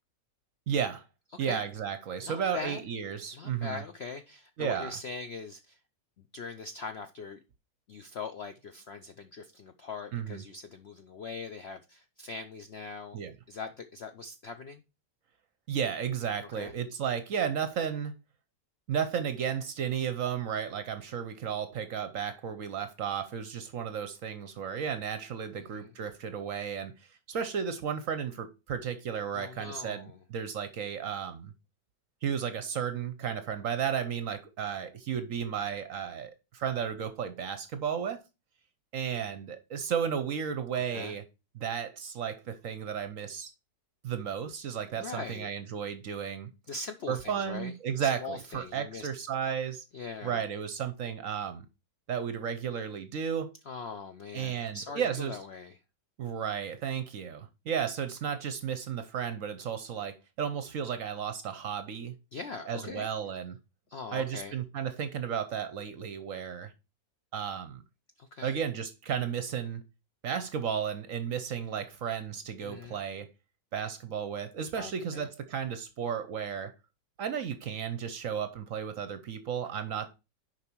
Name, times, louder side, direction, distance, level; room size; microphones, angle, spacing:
voice 1, 0.7-1.0 1.4-3.8 4.6-4.9 10.1-10.4 13.1-13.3 15.7-18.1 18.9-26.9 27.3-31.5 32.2-38.2 38.9-41.2 41.5-43.5 44.0-46.5 47.1-49.8 50.2-51.7 52.1-53.5 54.3-55.4 56.2-62.1 62.7-63.6 64.1-66.7 67.3-67.8 68.4-69.8 70.2-73.3 73.7-76.7 77.2-80.1, right 8 dB, 60° right, 0.9 m, -33 dB
voice 2, 2.2-2.8 3.3-5.8 6.3-7.4 7.9-13.2 13.5-14.8 16.6-16.7 25.6-25.9 29.3-30.2 40.9-41.2 45.0-45.5 46.7-47.7 48.0-49.1 49.9-50.4 53.7-55.8 62.3-63.1 63.9-64.6 68.2-68.6 72.6-73.0 74.7-75.3, left 4 dB, 65° left, 0.6 m, -41 dB
6.8 x 5.0 x 4.5 m
omnidirectional pair, 1.9 m